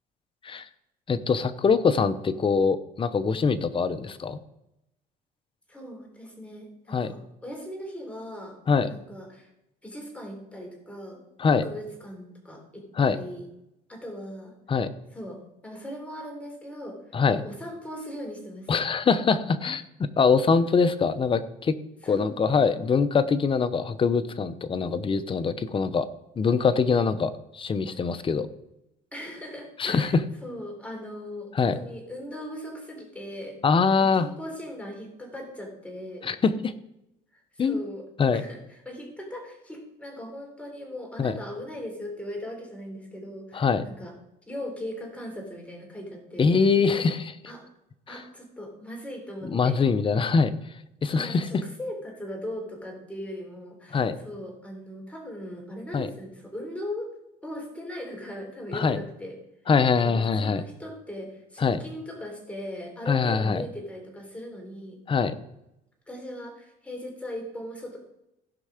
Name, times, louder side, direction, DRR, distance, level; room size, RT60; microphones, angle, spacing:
voice 1, 1.1-4.4 6.9-7.1 8.7-8.9 11.4-11.6 13.0-13.2 14.7-14.9 17.1-17.4 18.7-21.8 22.1-26.1 26.4-28.5 29.8-30.2 31.5-31.8 33.6-34.3 36.2-36.7 37.6-37.8 38.2-38.4 41.2-41.3 43.5-43.8 46.4-47.4 49.4-50.5 51.0-51.6 53.9-54.2 55.9-56.1 58.7-59.0 59.7-60.6 61.6-61.8 63.1-63.6 65.1-65.4, left 5 dB, 30° left, 12 dB, 0.8 m, -23 dB
voice 2, 5.7-8.6 8.9-9.5 9.8-11.2 11.5-13.5 13.9-14.5 15.1-17.0 17.3-18.7 22.0-22.3 27.9-28.0 29.1-33.6 34.0-36.3 37.3-44.1 44.5-46.5 47.5-47.6 48.1-49.8 51.1-57.1 57.4-59.4 60.0-65.0 66.1-68.0, left 1 dB, 5° left, 1 dB, 3.4 m, -39 dB
15.5 x 5.5 x 5.0 m, 0.86 s
cardioid pair, 110°, 17 cm